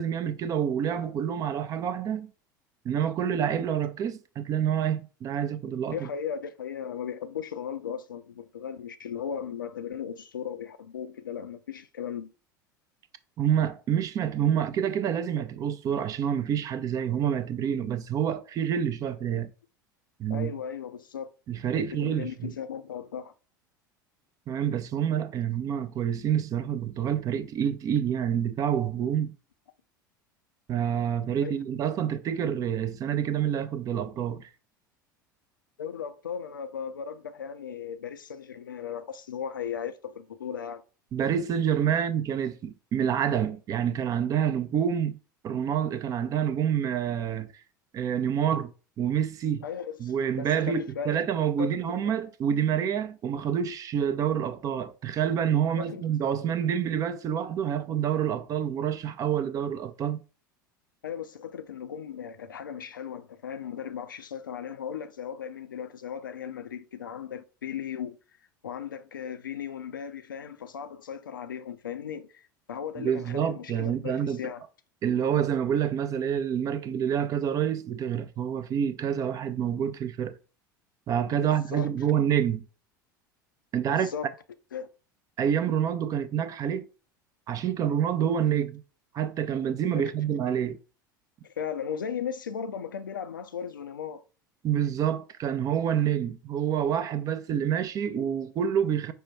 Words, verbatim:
لازم يعمل كده ولعبوا كلهم على حاجه واحده. انما كل لعيب لو ركزت هتلاقي ان هو ايه ده عايز ياخد دي اللقطه دي. حقيقة دي حقيقة ما بيحبوش رونالدو أصلا في البرتغال، مش اللي هو معتبرينه أسطورة وبيحبوه كده، لا مفيش الكلام ده. هم مش معتبر هم كده كده لازم يعتبروه اسطوره عشان هو مفيش حد زيه، هم معتبرينه بس هو في غل شويه في العيال يعني. أيوه أيوه بالظبط، الفريق في حتة غل الغل شويه، زي ما أنت وضحت. فاهم؟ بس هم لا يعني هم كويسين الصراحه. البرتغال فريق تقيل تقيل يعني، دفاع وهجوم. ففريق تقيل. انت اصلا تفتكر السنه دي كده مين اللي هياخد الابطال؟ دوري الأبطال أنا ب- برجح يعني باريس سان جيرمان، أنا حاسس إن هو هي- هيخطف البطولة يعني. باريس سان جيرمان كانت من العدم يعني، كان عندها نجوم. رونالدو كان عندها نجوم، آه، آه، نيمار وميسي أيوه بس بس ومبابي كانت بادئة الثلاثه موجودين كانت هم ودي ماريا، وما خدوش دوري الابطال. تخيل بقى ان هو مثلا ده عثمان ديمبلي بس لوحده هياخد دوري الابطال ومرشح اول لدوري الابطال. ايوه بس فتره النجوم يعني كانت حاجه مش حلوه، انت فاهم، المدرب ما بيعرفش يسيطر عليهم. هقول لك زي وضع مين دلوقتي، زي وضع ريال مدريد كده، عندك بيلي و... وعندك فيني ومبابي، فاهم، فصعب تسيطر عليهم، فاهمني. فهو ده اللي كان خلق بالظبط المشكله يعني، في انت باريس عندك يعني. اللي هو زي ما بقول لك مثلا ايه، المركب اللي ليها كذا رئيس بتغرق، فهو في كذا واحد موجود في الفرقه، فكذا واحد لازم بالظبط هو النجم. انت عارف بالظبط بالظبط. ايام رونالدو كانت ناجحه ليه؟ عشان كان رونالدو هو النجم، حتى كان بنزيما بيخدم عليه. فعلا، وزي ميسي برضه لما كان بيلعب مع سواريز ونيمار. بالظبط، كان هو النجم، هو واحد بس اللي ماشي وكله بيخدم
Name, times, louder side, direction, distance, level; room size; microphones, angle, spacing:
voice 1, 0.0-2.3 2.8-6.0 13.4-19.5 20.2-20.5 21.5-22.5 24.5-29.3 30.7-34.5 41.1-45.2 45.4-47.5 47.9-48.7 49.0-49.6 50.0-60.2 73.0-74.4 75.0-80.4 81.1-82.6 83.7-84.1 85.4-86.9 87.5-88.8 89.1-90.8 94.6-99.1, right 9 dB, 30° right, 0.5 m, -27 dB
voice 2, 5.9-12.3 20.3-21.3 21.8-23.3 31.4-31.6 35.8-40.8 41.9-42.0 49.6-51.2 51.6-52.1 55.8-56.1 61.0-68.2 68.6-74.6 81.2-81.9 83.9-84.3 84.7-84.9 89.9-90.1 91.4-94.2, left 7 dB, 75° left, 0.5 m, -37 dB
5.3 x 2.3 x 4.4 m
figure-of-eight pair, 75°, 11 cm